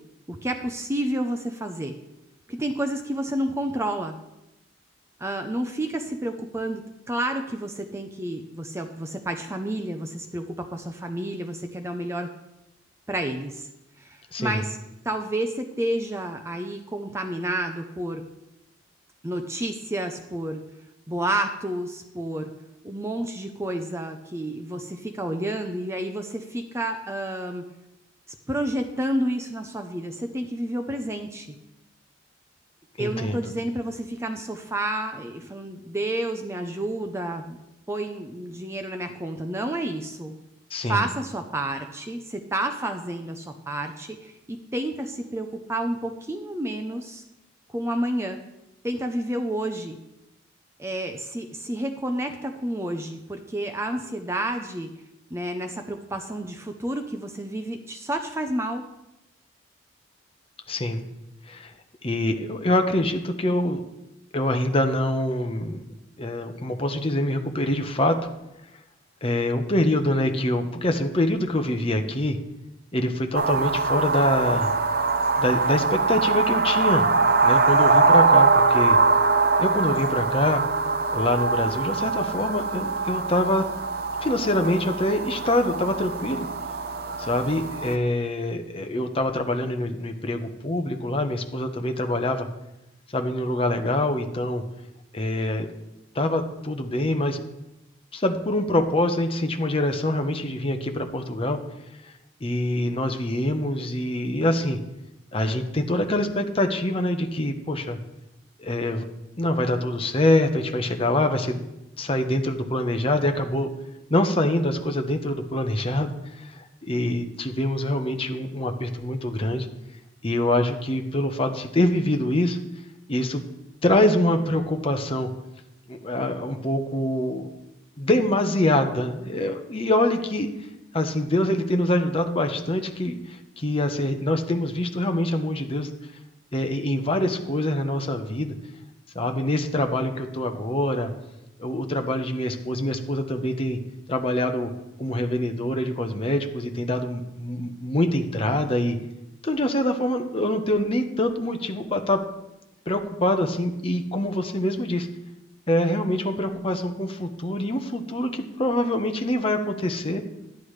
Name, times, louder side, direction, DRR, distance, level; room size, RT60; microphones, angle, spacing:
voice 1, 0.3-2.0 2.5-4.2 5.2-6.8 7.1-12.3 13.1-13.7 14.0-14.8 15.0-18.2 19.2-20.6 21.1-22.5 22.8-27.7 28.5-31.5 33.0-37.6 37.9-40.3 40.8-47.2 47.7-48.4 48.8-50.0 50.8-54.9 55.3-58.8, right 1 dB, 15° right, 5 dB, 0.6 m, -30 dB
voice 2, 14.3-14.6 33.0-33.4 40.7-41.1 60.7-61.0 61.5-61.7 62.0-63.8 64.3-65.8 66.2-68.2 69.2-72.4 72.9-74.7 75.4-77.1 77.4-79.0 79.6-80.6 81.1-83.7 84.2-86.5 87.2-92.5 93.1-94.6 95.1-95.7 96.1-97.4 98.1-101.6 102.0-102.1 102.4-104.8 105.3-108.0 108.6-109.0 109.4-111.6 112.0-113.7 114.1-119.7 120.2-122.6 123.1-123.4 123.8-125.3 125.9-127.5 128.0-130.5 130.9-135.9 136.5-138.5 139.1-141.1 141.6-143.8 144.1-144.7 145.0-149.0 149.4-152.2 152.9-155.1 155.7-160.2, left 1 dB, 30° left, 6 dB, 0.9 m, -25 dB
sound 1, 73.3-87.9, right 4 dB, 50° right, 0.7 m, -22 dB
11.5 x 10.5 x 3.2 m, 0.92 s
head